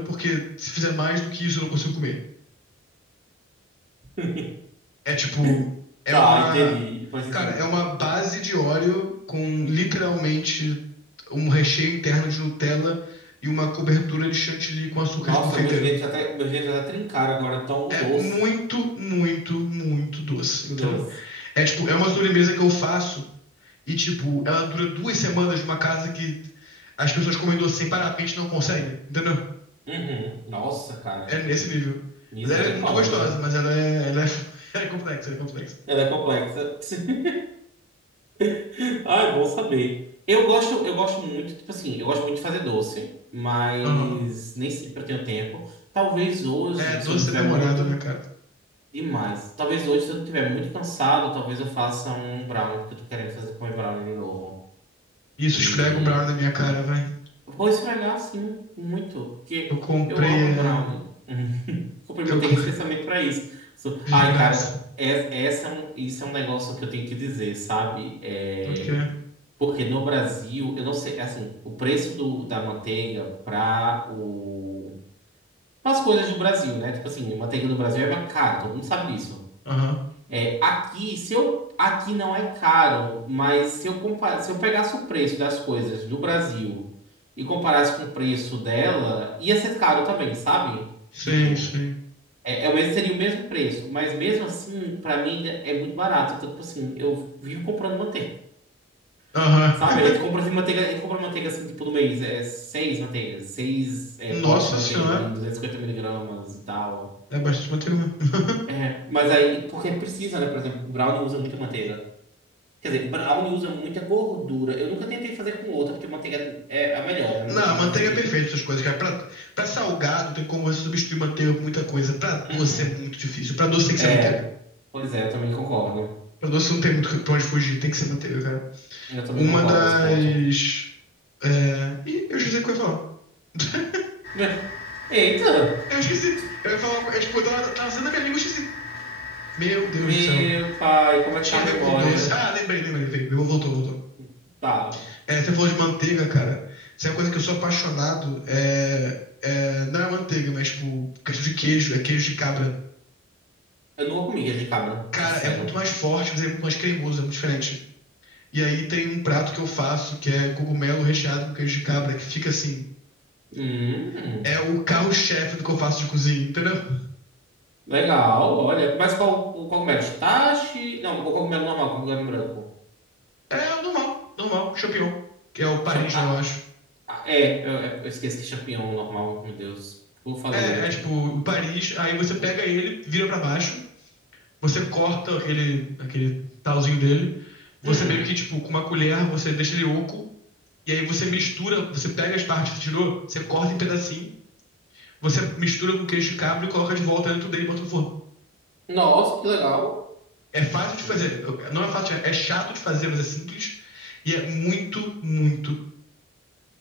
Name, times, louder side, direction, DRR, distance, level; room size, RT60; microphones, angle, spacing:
voice 1, 0.0-2.2 5.0-5.7 6.0-6.7 7.3-10.8 11.3-15.9 17.9-23.2 23.9-26.4 26.6-29.4 31.3-32.0 32.4-35.7 43.8-44.2 46.8-48.2 55.4-57.1 59.9-60.9 62.3-62.7 64.1-64.5 68.6-69.1 79.6-80.0 91.1-92.0 99.3-100.1 104.3-105.3 107.3-108.6 117.3-124.3 126.4-130.8 131.4-133.0 133.5-133.8 135.9-138.6 139.6-140.5 141.4-143.9 145.3-149.1 149.4-152.7 155.1-157.8 158.5-162.8 164.4-167.0 173.5-174.1 174.4-175.1 175.5-176.6 180.5-183.8 184.6-186.3 186.6-190.2 190.9-194.3 195.0-198.1 200.5-205.8, left 1 dB, 75° left, 1 dB, 4.7 m, -24 dB
voice 2, 4.2-4.5 5.4-5.6 6.1-7.7 15.2-18.3 20.7-21.0 29.9-31.4 32.3-33.3 35.9-37.5 38.4-40.0 40.3-45.6 45.9-47.9 48.9-54.5 55.5-56.1 57.5-59.7 60.1-61.0 61.3-63.4 63.8-64.6 65.0-68.9 69.6-75.0 75.8-79.4 80.3-86.9 87.4-90.8 91.3-91.6 92.4-98.3 99.8-107.1 108.7-112.0 112.8-118.3 122.5-122.9 124.0-124.4 124.9-126.1 129.1-130.3 134.3-134.7 135.1-135.8 140.0-142.3 144.2-144.3 144.6-145.0 154.0-155.7 163.5-164.5 167.9-172.6 175.7-176.3 177.1-179.9 180.2-181.0 187.8-188.2 198.9-200.0 201.0-201.2, right 2 dB, 35° right, -4 dB, 4.1 m, -25 dB
sound 1, 134.2-142.2, left 4 dB, 50° left, 2.6 m, -36 dB
17.0 x 9.4 x 4.3 m, 0.67 s
head